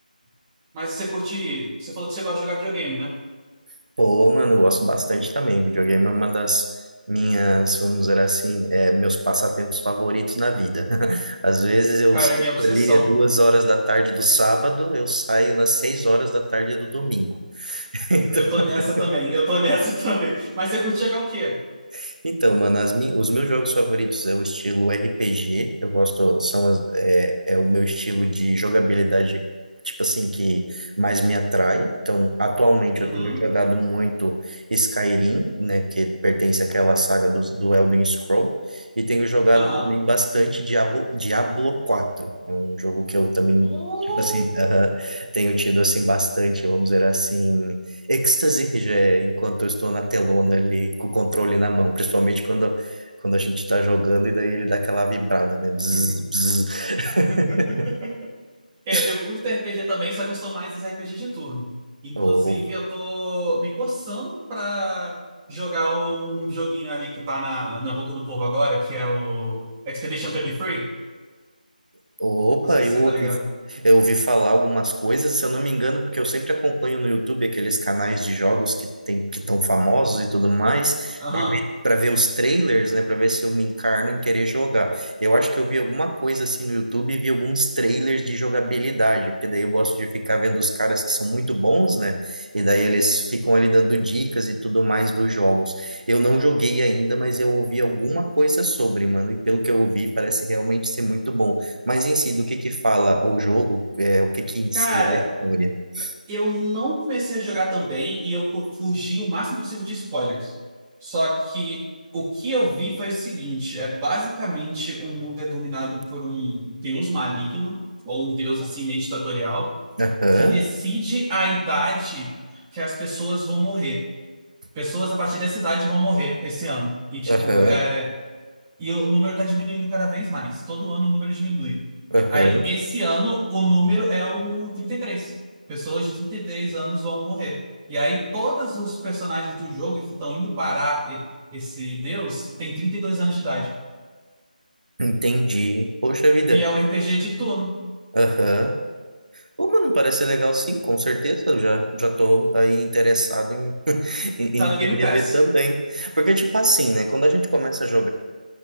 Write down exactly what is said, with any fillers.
Mas você curte. Você falou que você gosta de jogar videogame, né? Pô, mano, eu gosto bastante também. Videogame é uma das minhas, vamos dizer assim, é, meus passatempos favoritos na vida. Às vezes eu Cara, é minha sento ali obsessão. duas horas da tarde do sábado, eu saio nas seis horas da tarde do domingo. Eu tô nessa também, eu tô nessa também. Mas você curte jogar o quê? Então, mano, as mi- os meus jogos favoritos é o estilo R P G. Eu gosto, são as- é, é o meu estilo de jogabilidade, tipo assim, que mais me atrai. Então, atualmente eu tenho Uhum. jogado muito Skyrim, né, que pertence àquela saga do, do Elden Scroll, e tenho jogado Aham. também bastante Diablo, Diablo quatro. É um jogo que eu também, tipo assim, Uh, aham, tenho tido assim bastante, vamos dizer assim, êxtase já é enquanto eu estou na telona ali com o controle na mão, principalmente quando, quando a gente está jogando e daí ele dá aquela vibrada, né? Bzz, bzz. É, eu curto R P G também, só que eu sou mais dos R P G de turno. Inclusive, Oh, eu tô me coçando pra jogar um joguinho ali que tá na, na boca do povo agora, que é o Expedition trinta e três. Não opa, sei se eu você tá ouvi, ligado. eu ouvi falar algumas coisas, se eu não me engano, porque eu sempre acompanho no YouTube aqueles canais de jogos que tem, que estão famosos e tudo mais, para Aham. ver, pra ver os trailers, né, para ver se eu me encarno em querer jogar. Eu acho que eu vi alguma coisa assim no YouTube e vi alguns trailers de jogabilidade, porque daí eu gosto de ficar vendo os caras que são muito bons, né, e daí eles ficam ali dando dicas e tudo mais dos jogos. Eu não joguei ainda, mas eu ouvi alguma coisa sobre, mano, e pelo que eu ouvi parece realmente ser muito bom. Mas em si, do que que fala o jogo, é, o que que em si é a Cara, história? eu não comecei a jogar também e eu fugi o máximo possível de spoilers. Só que o que eu vi foi o seguinte: é basicamente um mundo é dominado por um deus maligno, ou um deus assim meio ditatorial, que Aham. decide a idade que as pessoas vão morrer. Pessoas a partir dessa idade vão morrer esse ano. E tipo, Aham. é. E o número tá diminuindo cada vez mais. Todo ano o número diminui. Aham. Aí, esse ano, o número é o trinta e três. Pessoas de trinta e três anos vão morrer. E aí, todos os personagens do jogo que estão indo parar esse deus têm trinta e dois anos de idade. Entendi. Poxa vida. E é um R P G de turno. Aham. Pô, mano, parece legal sim, com certeza. Eu já, já tô aí interessado em, em, Tá em no Game querer ver Pass. também. Porque, tipo assim, né? Quando a gente começa a jogar.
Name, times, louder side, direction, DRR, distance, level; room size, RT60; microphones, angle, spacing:
voice 1, 0.7-3.1 12.1-13.1 18.3-21.6 32.9-33.4 39.5-39.9 43.6-44.6 55.9-56.2 57.3-58.3 58.9-61.7 62.0-65.1 65.5-70.9 72.6-73.5 81.2-81.5 104.7-105.3 106.3-110.5 111.0-111.8 112.1-117.8 118.0-119.7 120.4-122.3 122.7-124.0 124.7-128.1 128.8-131.8 132.3-135.3 135.7-137.6 137.9-141.2 141.5-143.7 146.5-147.8 154.6-155.4, right 1 dB, 15° right, -5 dB, 1.4 m, -26 dB
voice 2, 4.0-6.7 7.1-12.3 12.6-18.7 19.0-19.1 21.9-29.4 29.8-43.8 44.1-57.9 58.9-59.2 62.2-62.7 72.2-73.4 73.7-106.1 120.0-120.6 127.3-127.8 132.1-132.7 145.0-146.6 148.1-148.8 149.6-158.1, right 1 dB, 60° right, 5 dB, 1.1 m, -21 dB
19.5 x 12.5 x 2.3 m, 1.4 s
figure-of-eight pair, 160°, 5 cm